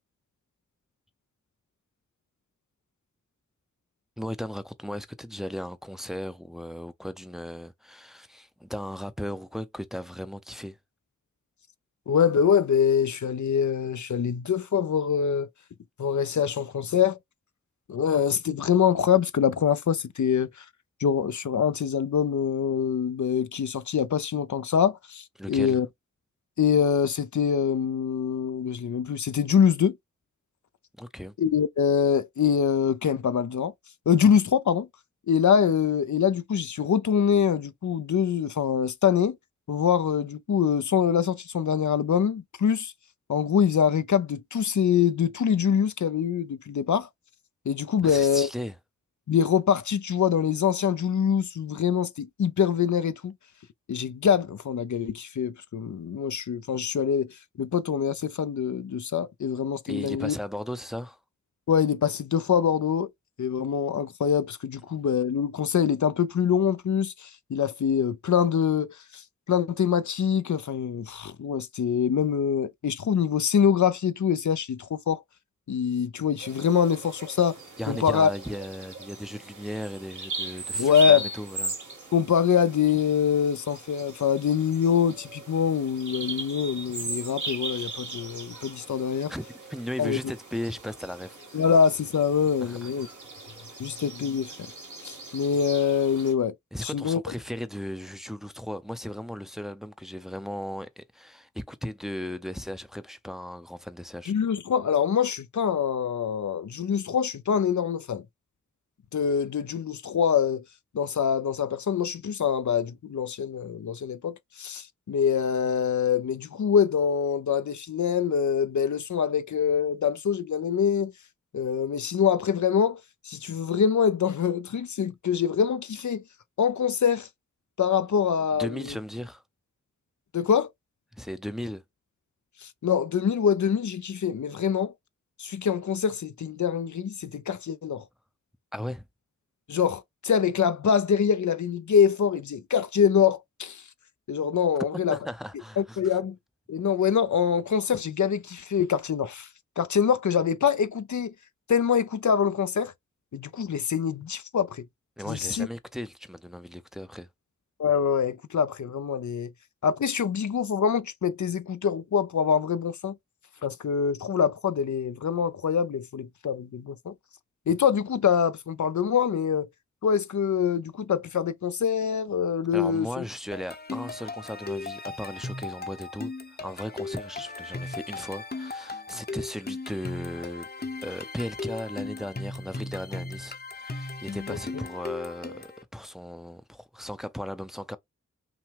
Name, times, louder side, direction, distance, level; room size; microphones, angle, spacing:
voice 1, 4.2-10.8 25.4-25.8 31.0-31.3 48.0-48.8 59.9-61.2 77.8-81.7 89.3-91.4 92.6-92.8 96.7-104.3 128.6-129.4 131.2-131.8 138.7-139.0 144.9-146.1 155.2-157.3 172.7-176.3 176.6-180.7 181.0-188.0, equal, ahead, 0.6 m, -36 dB
voice 2, 12.1-15.5 16.0-17.2 17.9-20.6 21.0-25.9 26.6-30.0 31.4-33.7 34.1-34.9 35.3-39.4 39.7-42.9 43.3-47.1 47.7-48.5 49.3-53.3 53.9-60.4 61.7-63.1 63.4-75.2 75.7-77.6 77.9-78.3 80.8-81.2 82.1-89.3 90.0-90.2 91.5-93.1 93.8-94.7 95.0-96.5 96.8-97.2 104.3-108.2 109.1-110.6 110.9-121.1 121.5-126.2 126.6-127.3 127.8-128.9 130.3-130.7 132.6-134.9 135.4-138.0 139.7-143.8 144.3-145.2 145.8-146.4 146.7-149.5 149.8-151.3 151.7-152.9 153.3-154.8 155.3-155.7 157.8-159.5 159.8-163.1 163.6-167.1 167.7-169.7 170.0-173.2 184.5-184.6, left 7 dB, 70° left, 0.5 m, -24 dB
Bird vocalization bird call bird song, 76.4-96.3, right 2 dB, 75° right, 2.3 m, -39 dB
sound 1, 173.5-185.8, left 3 dB, 30° left, 0.8 m, -37 dB
5.8 x 2.2 x 3.4 m
wide cardioid pair, 50°, 30 cm